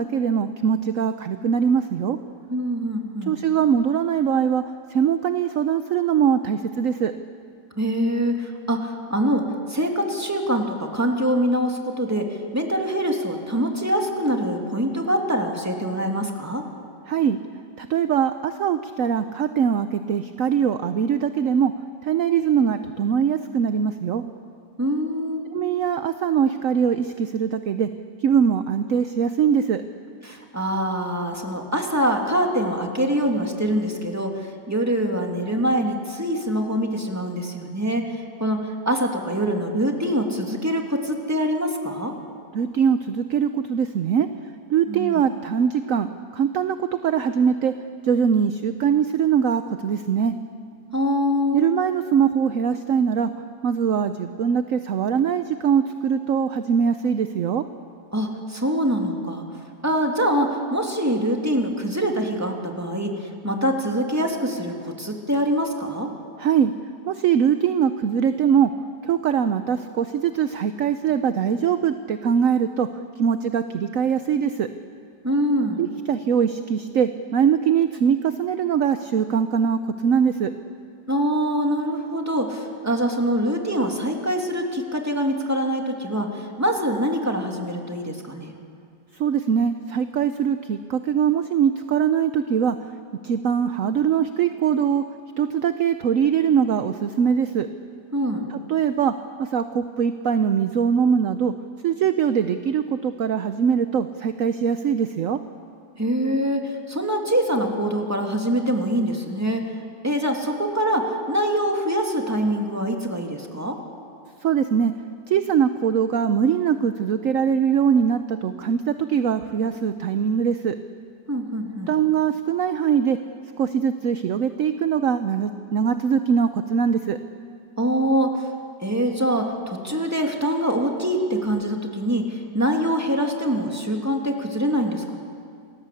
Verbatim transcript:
だけでも気持ちが軽くなりますよ。うんうんうん、調子が戻らない場合は専門家に相談するのも大切です。へえ、あ、あの生活習慣とか環境を見直すことでメンタルヘルスを保ちやすくなるポイントがあったら教えてもらえますか？はい、例えば朝起きたらカーテンを開けて光を浴びるだけでも体内リズムが整いやすくなりますよ。うーん睡眠や朝の光を意識するだけで気分も安定しやすいんです。あー、その朝カーテンを開けるようにはしてるんですけど、夜は寝る前についスマホを見てしまうんですよね。この朝とか夜のルーティンを続けるコツってありますか？ルーティンを続けることですね。ルーティンは短時間、簡単なことから始めて徐々に習慣にするのがコツですね。あー、寝る前のスマホを減らしたいなら、まずはじゅっぷんだけ触らない時間を作ると始めやすいですよ。あ、そうなのか。あ、じゃあもしルーティンが崩れた日があった場合、また続けやすくするコツってありますか？はい、もしルーティンが崩れても今日からまた少しずつ再開すれば大丈夫って考えると気持ちが切り替えやすいです。うん、できた日を意識して前向きに積み重ねるのが習慣化のコツなんです。あー、なるほど。あ、じゃあそのルーティンを再開するきっかけが見つからないときは、まず何から始めるといいですかね？そうですね、再開するきっかけがもし見つからないときは、一番ハードルの低い行動を一つだけ取り入れるのがおすすめです。うん、例えば朝コップ一杯の水を飲むなど数十秒でできることから始めると再開しやすいですよ。へえ、そんな小さな行動から始めてもいいんですね。えーじゃあそこから内容を増やすタイミングはいつがいいですか？そうですね、小さな行動が無理なく続けられるようになったと感じた時が増やすタイミングです。うんうんうん負担が少ない範囲で少しずつ広げていくのが長長続きのコツなんです。あー、えー、じゃあ途中で負担が大きいって感じた時に内容を減らしても習慣って崩れないんですか？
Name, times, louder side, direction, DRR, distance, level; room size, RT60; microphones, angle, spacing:
voice 1, 0.0-2.2 3.3-4.6 4.9-7.1 17.1-17.4 17.8-21.7 22.0-24.2 25.5-27.9 28.2-29.8 42.5-44.3 44.7-46.1 46.3-47.7 48.0-50.3 51.5-53.3 53.6-57.6 66.4-66.7 67.1-68.7 69.0-72.9 73.2-74.7 75.8-80.5 89.1-92.8 93.2-95.0 95.4-97.7 98.5-99.1 99.4-101.5 101.8-105.4 114.4-114.9 115.3-120.8 121.9-123.2 123.6-127.2, right 7 dB, 60° right, 9 dB, 1.0 m, -22 dB
voice 2, 2.5-3.3 7.8-16.6 24.8-25.4 30.2-42.1 44.9-45.2 50.9-51.7 58.1-59.4 59.8-66.1 75.2-75.8 81.1-88.5 98.1-98.6 106.0-109.7 110.0-113.8 121.3-121.9 127.8-128.5 128.8-135.2, equal, 10° right, 2 dB, 2.5 m, -24 dB
28.0 x 20.0 x 8.4 m, 2.3 s
omnidirectional pair, 1.8 m